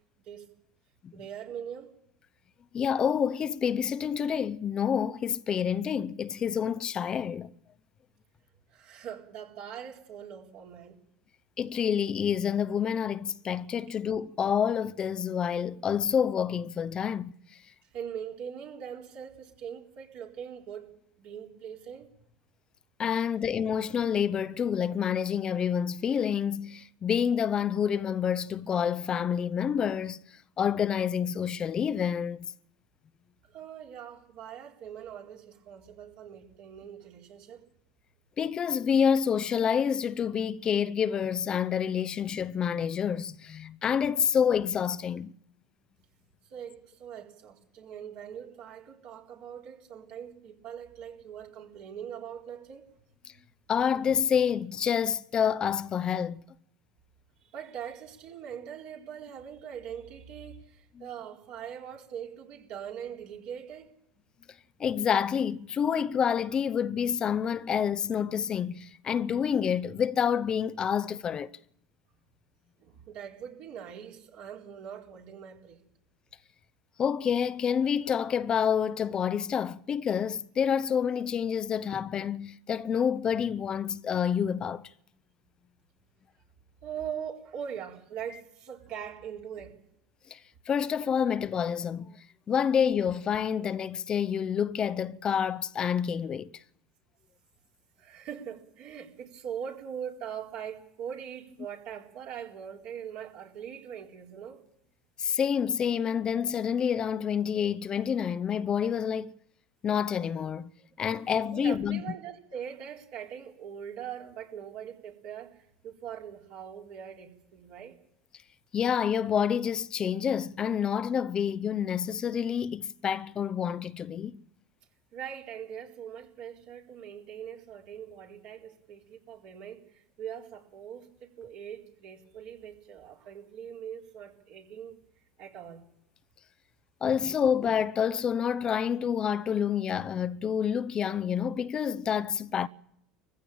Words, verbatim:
This bare minimum. Yeah, oh, he's babysitting today. No, he's parenting. It's his own child. The bar is full of a man. It really is, and the women are expected to do all of this while also working full time. And maintaining themselves, staying fit, looking good, being pleasant. And the emotional labor too, like managing everyone's feelings, being the one who remembers to call family members, organizing social events. Uh, yeah, why are women always responsible for maintaining relationship? Because we are socialized to be caregivers and the relationship managers, and it's so exhausting. So it's so exhausting. And when you try to talk about it, sometimes people act like you are complaining about nothing. Or they say just uh, ask for help. But that's still mental labor, having to identity uh, five what need to be done and delegated. Exactly. True equality would be someone else noticing and doing it without being asked for it. That would be nice. I'm not holding my breath. Okay, can we talk about the body stuff? Because there are so many changes that happen that nobody wants uh, you about. Oh, oh yeah. Let's get into it. First of all, metabolism. One day you're fine, the next day you look at the carbs and gain weight. It's so true, tough. I could eat whatever I wanted in my early twenties, you know. Same, same, and then suddenly around twenty-eight, twenty-nine, my body was like, not anymore. And everyone, Everyone just say that's getting older, but nobody prepare you for how weird it feel, right? yeah, your body just changes and not in a way you necessarily expect or want it to be. Right, and there's so much pressure to maintain a certain body type, especially for women. We are supposed to age gracefully, which uh, apparently means not aging at all. Also, but also not trying too hard to look, ya- uh, to look young, you know, because that's bad.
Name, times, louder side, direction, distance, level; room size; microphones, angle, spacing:
voice 1, 0.2-0.6 1.1-2.0 8.7-11.0 17.8-20.9 21.2-22.1 33.5-37.7 46.5-52.9 57.4-63.9 72.8-75.8 86.8-89.8 98.0-104.6 110.8-110.9 111.5-118.0 125.1-135.0 135.4-135.9, right 8 dB, 60° right, 4.2 m, -42 dB
voice 2, 2.7-7.5 11.6-17.3 23.0-32.5 38.4-45.3 53.7-56.4 64.8-71.5 77.0-84.8 90.3-90.4 90.7-96.5 105.2-109.3 109.8-110.7 111.0-112.0 118.7-124.4 137.0-142.7, left 8 dB, 35° left, 0.7 m, -28 dB
22.0 x 15.0 x 8.9 m
hypercardioid pair, 80°, 2 cm